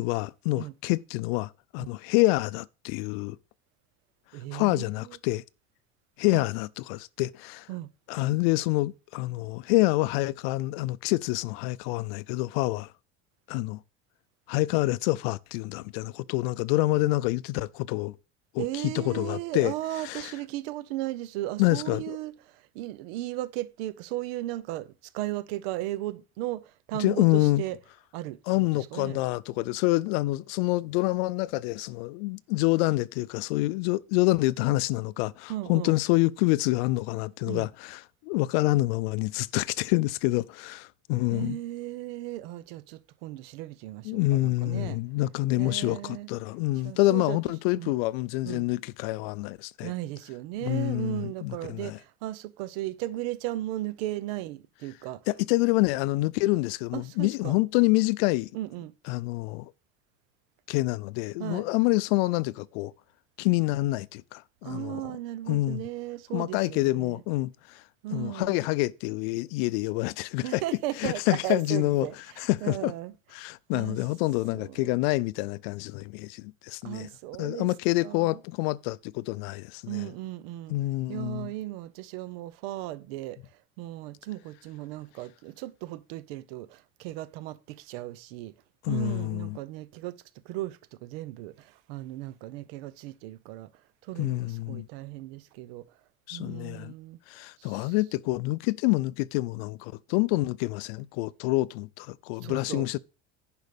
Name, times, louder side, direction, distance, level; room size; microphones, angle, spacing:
voice 1, 0.0-3.4 4.5-5.4 6.2-7.7 8.1-12.9 13.5-13.8 14.5-18.2 18.5-19.7 20.0-20.3 21.6-22.2 26.9-27.6 28.5-41.6 44.0-49.9 50.6-52.0 55.3-58.5 59.1-59.7 60.7-62.9 63.4-65.2 65.5-65.9 66.3-67.8 68.1-70.6 71.0-72.9 73.3-77.1 77.4-80.1 80.7-81.5 88.8-89.6 94.2-94.9 96.3-96.9 97.3-103.0, left 20 dB, 80° left, 0.5 m, -27 dB
voice 2, 4.3-5.2 6.3-6.4 7.7-7.9 18.6-27.8 28.1-29.2 35.5-36.0 37.5-37.7 41.3-45.0 45.6-46.3 46.8-47.4 47.7-48.0 48.4-48.7 49.8-55.2 56.9-57.6 58.5-58.9 61.4-61.7 64.6-67.2 68.0-68.6 70.4-73.1 73.7-74.0 74.5-75.0 76.8-77.7 78.0-78.4 79.9-80.7 81.1-83.4 83.8-88.5 88.9-90.2 90.5-93.7 94.1-95.8 96.3-97.2 97.6-98.0 102.4-102.9, right 15 dB, 80° right, 0.8 m, -36 dB
10.5 x 5.1 x 5.2 m
cardioid pair, 170°, 29 cm